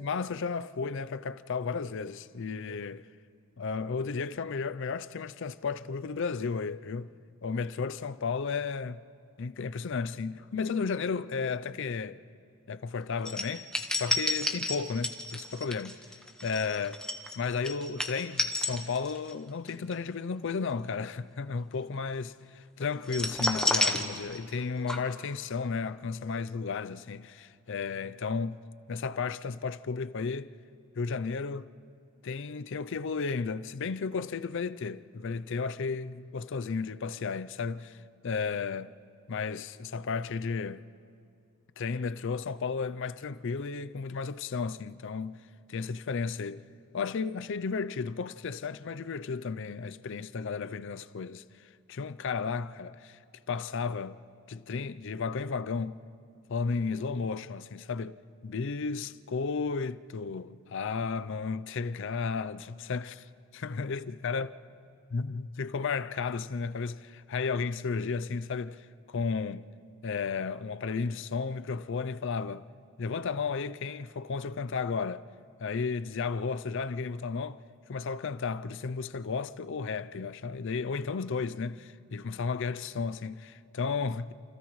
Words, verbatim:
Massa já fui, né, para a capital várias vezes. E ah, eu diria que é o melhor, melhor sistema de transporte público do Brasil aí, viu? O metrô de São Paulo é, im- é impressionante, sim. O metrô do Rio de Janeiro é até que é confortável também, só que tem pouco, né? Esse que é o problema. É, mas aí o, o trem de São Paulo não tem tanta gente vendendo coisa, não, cara. É um pouco mais tranquilo, assim, a viagem, vamos dizer. E tem uma maior extensão, né? Alcança mais lugares, assim. É, então, nessa parte de transporte público aí, Rio de Janeiro tem, tem o que evoluir ainda. Se bem que eu gostei do V L T. O V L T eu achei gostosinho de passear aí, sabe? É, mas essa parte aí de trem e metrô, São Paulo é mais tranquilo e com muito mais opção, assim. Então, tem essa diferença aí. Eu achei, achei divertido, um pouco estressante, mas divertido também a experiência da galera vendendo as coisas. Tinha um cara lá, cara, que passava de trem, de vagão em vagão, falando em slow motion, assim, sabe? Biscoito, amanteigado, sabe? Esse cara ficou marcado assim na minha cabeça. Aí alguém surgia assim, sabe, com é, um aparelhinho de som, um microfone e falava: Levanta a mão aí quem for contra eu cantar agora. Aí desviava o rosto já, ninguém levantou a mão e começava a cantar. Podia ser música gospel ou rap, eu achava. E daí, ou então os dois, né? E começava uma guerra de som assim. Então.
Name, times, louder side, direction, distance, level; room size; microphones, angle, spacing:
voice 1, 0.0-3.1 3.6-7.1 7.4-9.0 9.4-12.2 12.7-16.0 16.4-17.0 17.4-28.6 28.9-30.5 31.0-31.7 32.2-38.9 39.3-40.8 41.8-45.4 45.7-46.6 46.9-51.4 51.9-53.2 53.5-54.2 54.5-56.0 56.5-63.2 63.5-64.5 65.1-69.7 70.0-72.6 73.0-75.2 75.6-77.6 77.9-84.3, left 5 dB, 60° left, 0.5 m, -33 dB
sound 1, 13.3-19.3 19.7-19.9 23.1-24.6 24.9-25.0, left 1 dB, 5° left, 1.2 m, -30 dB
29.5 x 28.0 x 3.2 m
head